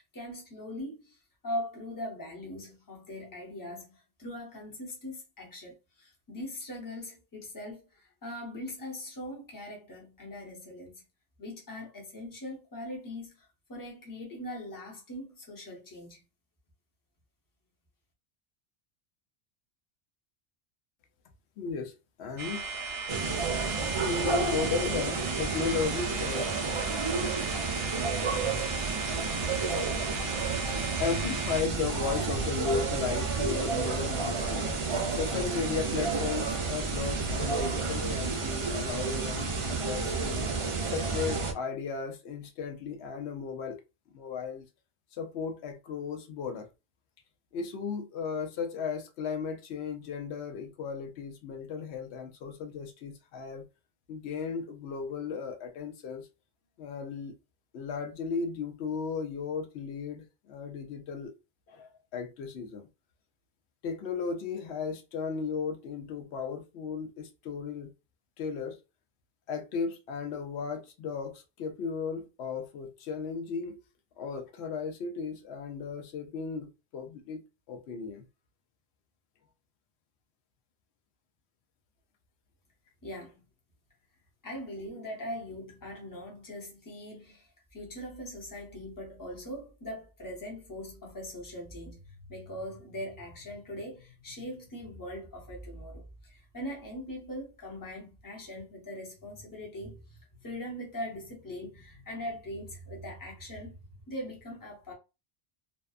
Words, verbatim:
can slowly uh, prove the values of their ideas through a consistent action. These struggles itself uh, builds a strong character and a resilience, which are essential qualities for a creating a lasting social change. Yes, and in the modern technology amplifies the voice of the youth life through a modern art. Social media platforms across political campaigns allow young users to separate ideas instantly and a mobile mobiles support across border. Issues uh, such as climate change, gender equalities, mental health, and social justice have gained global uh, attention, uh, l- largely due to youth-led uh, digital activism. Technology has turned youth into powerful storytellers, actives, and watchdogs capable of challenging authorities and uh, shaping public opinion. Yeah, I believe that our youth are not just the future of a society but also the present force of a social change because their action today shapes the world of a tomorrow. When our young people combine passion with a responsibility, freedom with a discipline, and our dreams with a action, they become a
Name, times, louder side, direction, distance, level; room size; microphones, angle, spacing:
voice 1, 0.0-11.0 11.4-16.2 83.0-83.4 84.4-104.9, left 1 dB, 20° left, 0.7 m, -41 dB
voice 2, 21.6-21.9 22.2-22.6 24.0-26.5 30.2-30.4 31.0-34.7 35.1-40.4 40.9-43.8 44.1-44.7 45.1-46.7 47.5-53.7 54.1-56.3 56.8-57.3 57.7-61.3 61.7-62.9 63.8-67.9 68.4-68.8 69.5-73.8 74.2-77.4 77.7-78.3, left 5 dB, 90° left, 0.9 m, -35 dB
sound 1, 22.4-31.6, right 3 dB, 75° right, 0.8 m, -37 dB
sound 2, 23.1-41.5, right 4 dB, 50° right, 0.4 m, -31 dB
2.6 x 2.1 x 2.3 m
omnidirectional pair, 1.1 m